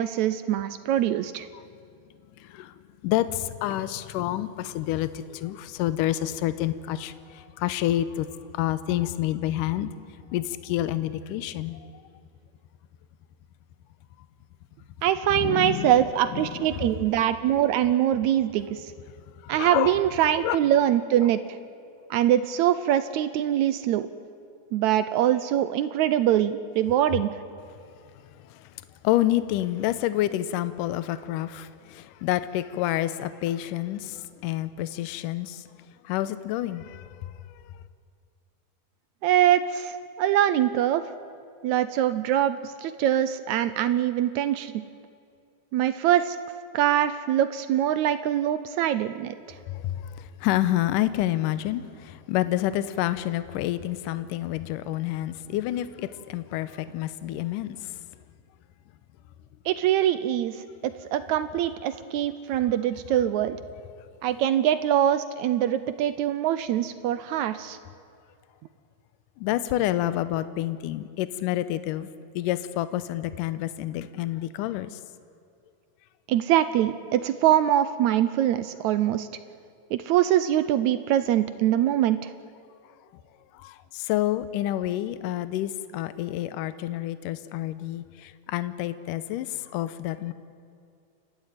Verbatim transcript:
versus mass produced. That's a strong possibility too. So there's a certain catch, cachet to uh, things made by hand with skill and dedication. I find myself appreciating that more and more these days. I have been trying to learn to knit, and it's so frustratingly slow, but also incredibly rewarding. Oh, knitting. That's a great example of a craft that requires a patience and precision. How's it going? It's a learning curve, lots of drop stitches and uneven tension. My first scarf looks more like a lopsided knit. Haha, I can imagine. But the satisfaction of creating something with your own hands, even if it's imperfect, must be immense. It really is. It's a complete escape from the digital world. I can get lost in the repetitive motions for hours. That's what I love about painting. It's meditative. You just focus on the canvas and the, and the colors. Exactly. It's a form of mindfulness almost. It forces you to be present in the moment. So, in a way, uh, these uh, A A R generators are the antithesis of that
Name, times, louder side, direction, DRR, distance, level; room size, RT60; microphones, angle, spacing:
voice 1, 0.0-1.5 15.0-18.9 19.5-21.4 22.1-24.1 24.7-27.3 39.2-41.0 41.6-44.8 45.7-46.4 46.7-49.4 59.7-63.6 64.2-67.8 76.3-79.3 79.9-82.3, right 11 dB, 75° right, 13 dB, 1.7 m, -23 dB
voice 2, 2.4-2.8 3.0-9.9 10.3-11.9 15.3-15.9 16.3-16.9 19.4-20.0 20.4-20.6 28.1-35.6 36.0-37.7 49.6-58.0 69.4-72.1 72.4-75.0 82.7-82.8 83.5-90.3, left 14 dB, 80° left, 14 dB, 2.3 m, -29 dB
29.5 x 12.5 x 9.1 m, 2.4 s
omnidirectional pair, 3.9 m